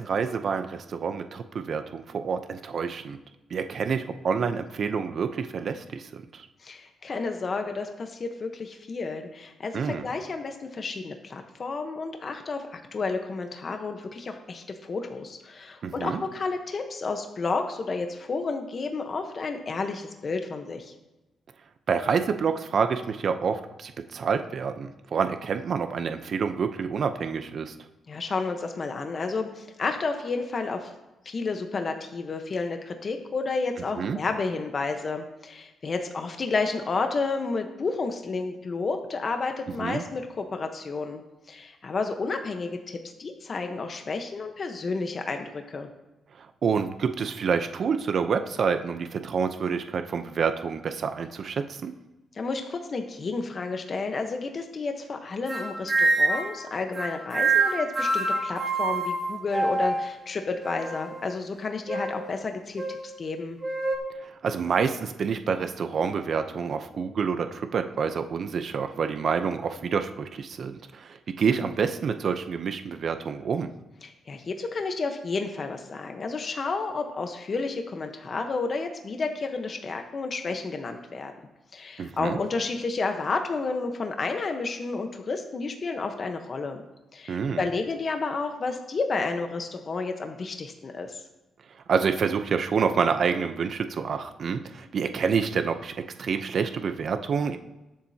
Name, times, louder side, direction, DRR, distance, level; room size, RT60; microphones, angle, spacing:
voice 1, 0.0-3.2 3.5-6.5 9.7-10.0 15.8-16.2 21.9-27.7 34.0-34.2 39.8-40.0 46.4-51.9 64.2-73.7 82.0-82.4 87.3-87.7 91.9-97.6, right 6 dB, 50° right, 8 dB, 0.7 m, -28 dB
voice 2, 6.6-20.9 28.1-30.9 31.2-41.2 41.5-45.9 52.3-63.6 74.0-81.3 81.7-86.8 87.1-91.2, left 4 dB, 40° left, 5 dB, 1.0 m, -31 dB
sound 1, 55.5-56.6 56.9-60.1 60.6-61.2 61.9-62.2 62.8-63.0 63.6-64.0, right 3 dB, 25° right, 2.2 m, -26 dB
20.5 x 7.4 x 2.8 m, 1.0 s
cardioid pair, 125°, 0 cm